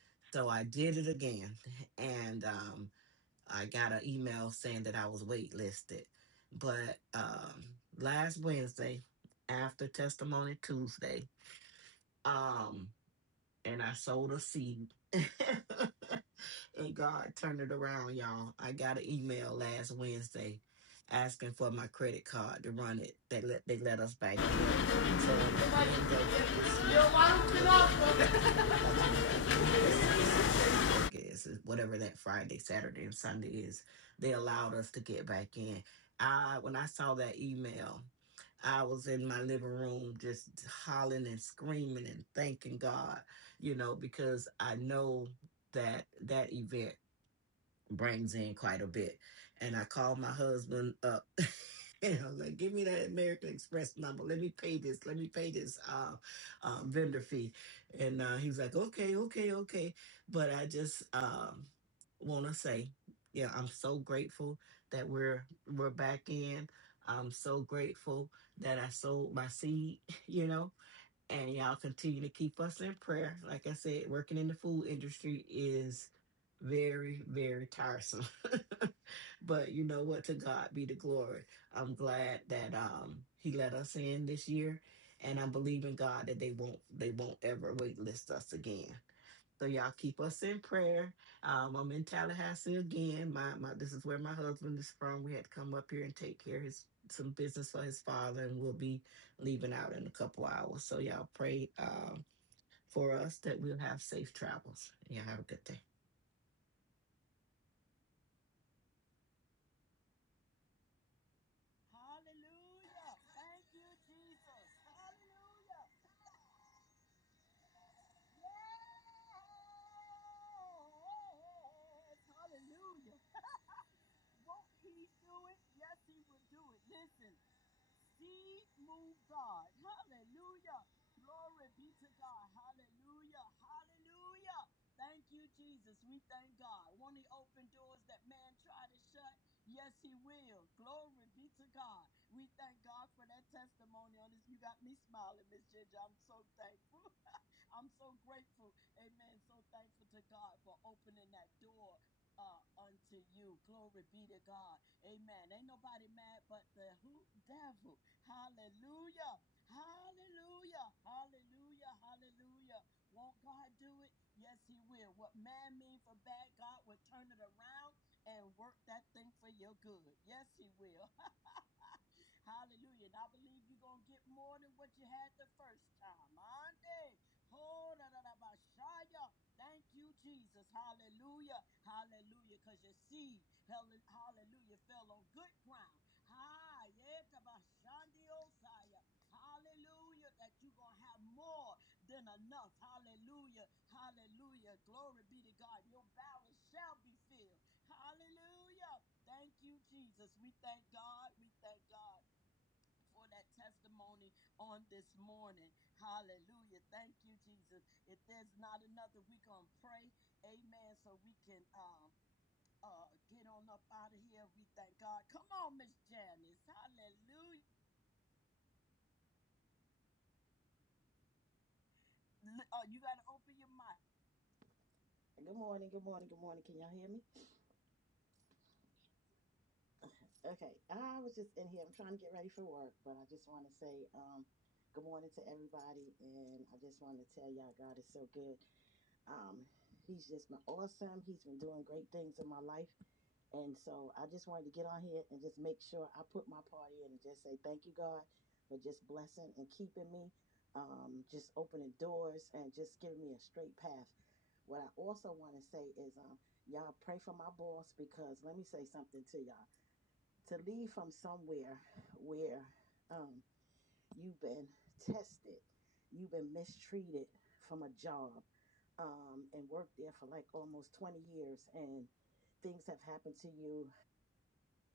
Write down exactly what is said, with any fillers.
So I did it again, and um, I got an email saying that I was waitlisted. But um, last Wednesday, after Testimony Tuesday, um, and I sold a seed, and God turned it around, y'all. I got an email last Wednesday asking for my credit card to run it. They let they let us back in. So it's whatever that Friday, Saturday, and Sunday is, they allowed us to get back in. I when I saw that email, I was in my living room just hollering and screaming and thanking God, you know, because I know that that event brings in quite a bit. And I called my husband up and I was like, give me that American Express number. Let me pay this. Let me pay this uh, uh, vendor fee. And uh, he was like, okay, okay, okay. But I just um, want to say, yeah, I'm so grateful that we're we're back in. I'm so grateful that I sold my seed, you know. And y'all continue to keep us in prayer. Like I said, working in the food industry is very, very tiresome. But you know what? To God be the glory. I'm glad that um he let us in this year, and I believe in God that they won't they won't ever waitlist us again. So y'all keep us in prayer. Um, I'm in Tallahassee again. My my this is where my husband is from. We had to come up here and take care of his some business for his father, and we'll be leaving out in a couple hours. So y'all pray um for us that we'll have safe travels. Y'all have a good day. Hallelujah. Thank you, Jesus. Hallelujah. Yes. Hallelujah. Won't he do it? Yes, he will do it. Listen, seed move God. Hallelujah. Glory be to God. Hallelujah. Hallelujah. Thank you, Jesus. We thank God. Won't he open doors that man tried to shut? Yes, he will. Glory be to God. We thank God for that testimony on this. You got me smiling, Miss Ginger. I'm so thankful. I'm so grateful. Amen. So thankful to God for opening that door uh, unto you. Glory be to God. Amen. Ain't nobody mad but the who? Devil. Hallelujah. Hallelujah. Hallelujah. Hallelujah. Won't God do it? Yes, he will. What man means for bad, God will turn it around and work that thing for your good. Yes, he will. Hallelujah. And I believe you're going to get more than what you had the first time. Ande. Oh, da, da, da, ba, shaya. Thank you, Jesus. Hallelujah. Hallelujah. Because your seed, hallelujah, fell on good ground. Ha, yeah, da, ba, shandi, osaya. Hallelujah, that you're going to have more than enough. Hallelujah, hallelujah. Glory be to God. Your barrel shall be filled. Hallelujah. Thank you, Jesus. We thank God. We thank God for that testimony on this morning. Hallelujah. Thank you, Jesus. If there's not another, we're going to pray. Amen. So we can um, uh, get on up out of here. We thank God. Come on, Miss Janice. Hallelujah. Oh, you got to open your mic. Good morning, good morning, good morning. Can y'all hear me? Okay, I was just in here. I'm trying to get ready for work, but I just want to say um, good morning to everybody, and I just want to tell y'all God is so good. Um, he's just been awesome. He's been doing great things in my life, and so I just wanted to get on here and just make sure I put my part in and just say thank you, God, for just blessing and keeping me. Um, just opening doors and just giving me a straight path. What I also want to say is, um, y'all pray for my boss, because let me say something to y'all. To leave from somewhere where um, you've been tested, you've been mistreated from a job, um, and worked there for like almost twenty years, and things have happened to you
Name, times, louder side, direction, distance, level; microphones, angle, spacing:
voice 1, 0.3-2.9 3.5-6.0 6.5-9.0 9.5-11.9 12.2-12.9 13.6-38.1 38.4-45.4 45.7-47.0 47.9-61.7 62.2-62.9 63.3-76.1 76.6-96.8 97.1-102.2 102.9-105.8, right 4 dB, 70° right, 0.6 m, -40 dB
sound 1, 24.4-31.1, left 6 dB, 85° left, 0.4 m, -29 dB
voice 2, 111.9-134.7 135.0-139.4 139.7-152.0 152.4-159.4 159.7-162.8 163.1-168.0 168.3-179.3 179.6-189.0 189.3-202.2 203.1-212.1 212.8-217.6 221.9-224.0, left 2 dB, 20° left, 7.8 m, -59 dB
voice 3, 225.4-227.6 228.6-229.1 230.0-234.4 234.9-242.9 243.5-248.4 248.7-250.3 250.7-254.4 254.7-256.4 256.7-259.7 260.4-263.4 263.7-265.6 265.9-272.1 272.4-274.0, right 2 dB, 40° right, 1.6 m, -51 dB
head